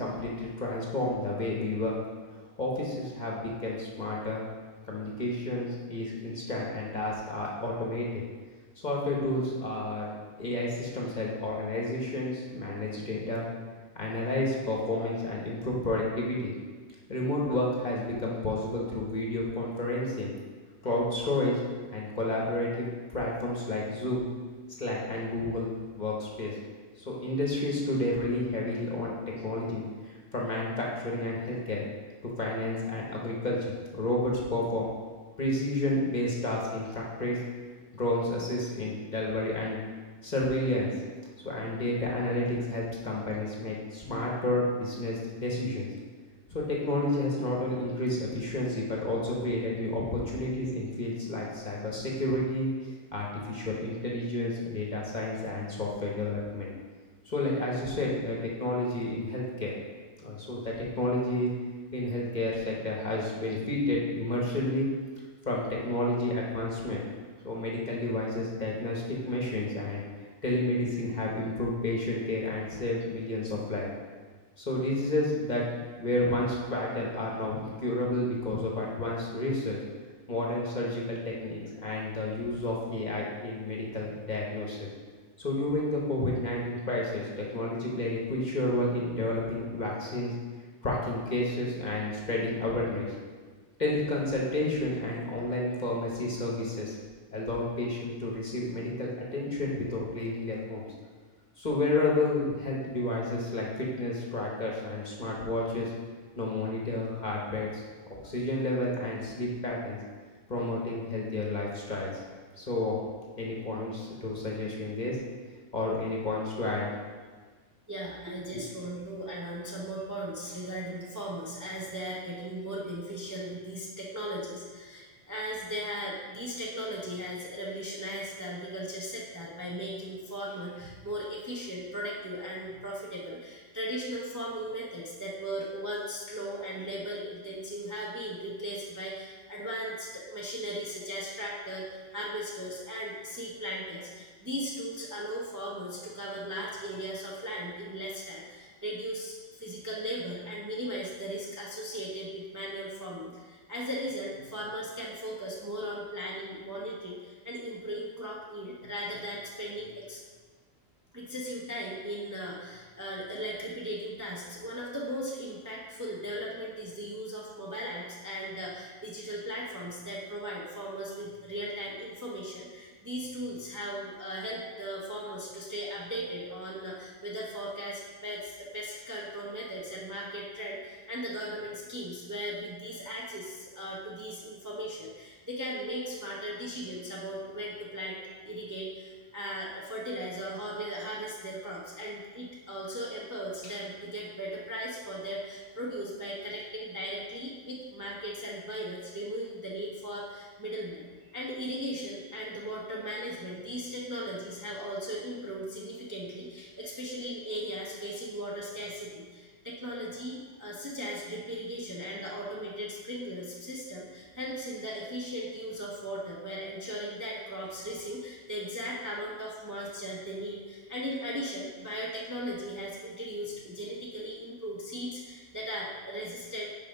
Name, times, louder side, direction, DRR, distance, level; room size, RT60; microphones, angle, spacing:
voice 1, 0.0-1.9 2.6-4.4 4.9-8.2 8.8-10.1 10.4-13.4 13.9-16.5 17.1-20.3 20.8-21.6 21.9-24.3 24.8-26.6 27.0-31.8 32.2-34.9 35.4-37.4 37.9-39.8 40.2-40.9 41.4-45.9 46.5-56.7 57.2-59.7 60.2-61.5 61.9-64.9 65.5-67.0 67.4-70.0 70.4-73.9 74.6-75.6 76.0-79.8 80.3-84.9 85.4-90.3 90.8-93.1 93.8-97.0 97.3-100.9 101.6-105.9 106.4-107.8 108.2-110.0 110.5-112.1 112.6-113.0 113.4-115.2 115.7-116.9 118.3-118.6, left 2 dB, 35° left, -3 dB, 1.1 m, -31 dB
voice 2, 117.9-160.2 161.1-201.0 201.3-226.7, equal, 15° right, -4 dB, 0.7 m, -37 dB
5.7 x 4.8 x 5.3 m, 1.4 s
omnidirectional pair, 1.4 m